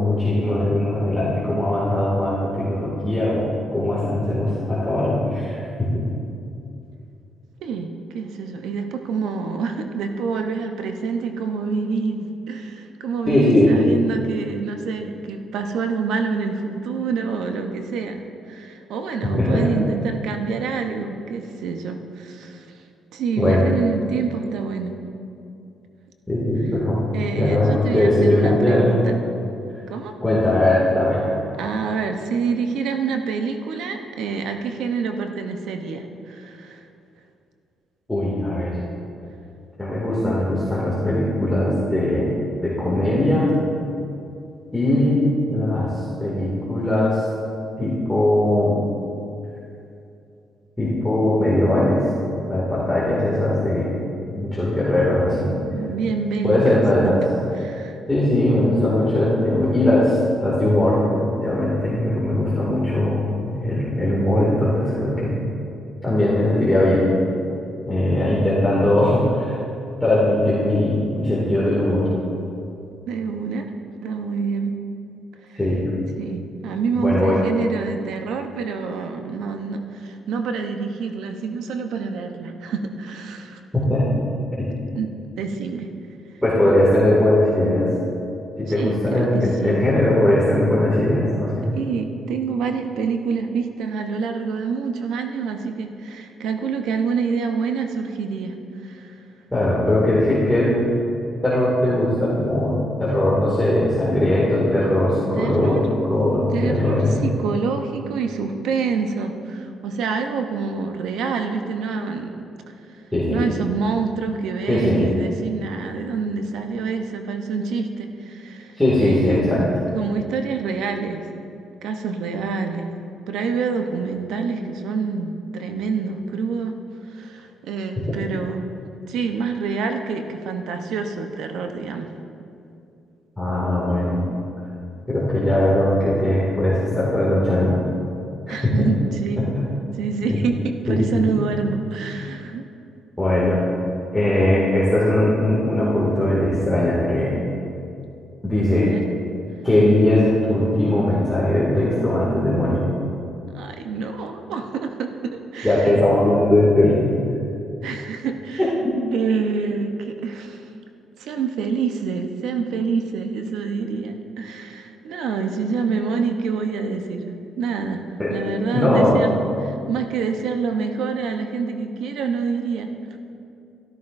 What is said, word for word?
Muchísimo adelante, cómo ha avanzado más la tecnología o cómo hasta nos hemos acabado. Sí, qué sé yo. Y después como, después volvés al presente y cómo vivís, cómo Sí, vivís sí, sabiendo que, no sé, que pasó algo malo en el futuro o lo que sea. O bueno, podés exacto. intentar cambiar algo, qué sé yo. Sí, viajar Bueno, en el tiempo está bueno. sí, sí, pero, Eh, pero yo bueno, te voy a hacer decidí una cambiar. pregunta. ¿Cómo? Cuéntame, a ver, dame. A ver, si dirigieras una película, eh, ¿a qué género pertenecería? Uy, a ver, ¿qué me gusta? Me gustan las películas de, de comedia y las películas tipo, tipo medievales, las batallas esas de muchos guerreros así. Bien Puede ser una bélicas. de esas. Sí, sí, me gusta mucho ese tipo. Y las, las de humor, definitivamente. Me, me gusta mucho el, el humor, entonces creo que también me sentiría bien eh, intentando transmitir mi, mi sentido del humor. De una, está muy bien. Sí, Sí, a mí me bueno, gusta el voy. género de terror, pero no, no, no para dirigirla, sino solo para verla. Decime. Pues podrías tener buenas ideas. Si te Sí, gusta creo el, que el, el sí. género, podrías tener buenas ideas, no sé. Y tengo varias películas vistas a lo largo de muchos años, así que calculo que alguna idea buena surgiría. Claro, pero ¿qué, qué, qué terror te gusta? Como terror, no sé, sangriento, terror Terror, psicológico, terror terror... psicológico y suspenso. O sea, algo como real, ¿viste? No, Sí, no sí, esos monstruos que sí, ves y sí, decís, nada, ¿de dónde salió eso? Parece un chiste. sí, sí, sí, Eh, exacto. como historias reales, casos reales. Por ahí veo documentales que son tremendos, crudos, eh, pero sí, más real que, que fantasioso el terror, digamos. Ah, bueno, creo que ya veo en qué te puedes estar trasnochando. Sí, sí, sí, por eso Sí. no duermo. Bueno, eh, esta es un- un- una un poquito extraña. Eh, A dice, ver. ¿qué dirías en tu último mensaje de texto antes de morir? Ay, no. Ya que estamos hablando de películas. Eh, que sean felices, sean felices, eso diría. No, y si ya me morí, ¿qué voy a decir? Nada. La verdad, desear, No, más que desear lo mejor a la gente que quiero, no diría.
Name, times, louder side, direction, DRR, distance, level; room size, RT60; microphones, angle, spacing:
voice 1, 0.0-6.1 13.3-13.8 19.2-19.7 23.4-23.7 26.3-27.0 27.3-27.7 27.9-29.0 30.2-31.3 38.1-38.7 39.8-42.3 42.6-43.5 44.7-45.9 46.2-47.2 47.8-48.8 50.8-52.0 52.4-53.9 54.3-55.5 56.4-57.2 58.1-65.4 66.0-67.1 67.8-69.5 70.0-72.0 75.6-75.9 76.9-77.3 83.7-84.0 84.6-84.7 86.4-87.9 88.6-91.7 99.5-100.8 101.4-107.2 113.1-113.4 114.7-115.1 118.8-119.6 133.4-134.2 135.1-137.8 138.6-138.9 139.4-139.5 140.3-140.4 140.9-141.4 143.2-143.6 144.1-147.3 148.4-148.9 149.6-152.8 155.6-157.1 158.6-158.7 168.2-168.3 168.7-169.2, left 1 dB, 10° left, -8 dB, 2.3 m, -19 dB
voice 2, 7.6-22.7 23.1-25.0 27.1-29.2 29.9-30.2 31.6-36.9 55.7-57.2 57.6-58.0 58.8-58.9 73.1-73.7 74.0-74.8 75.5-75.6 76.2-83.6 85.0-85.9 88.7-89.8 91.7-99.1 105.3-105.9 106.5-112.3 113.3-121.2 121.8-122.9 123.3-126.8 127.1-128.7 129.1-132.1 138.5-139.5 140.0-140.6 140.8-142.7 148.5-149.0 153.5-156.0 157.8-158.6 159.1-160.7 161.2-172.9, right 5 dB, 85° right, 6 dB, 0.8 m, -27 dB
13.0 x 13.0 x 2.6 m, 2.6 s
cardioid pair, 90°, 0 cm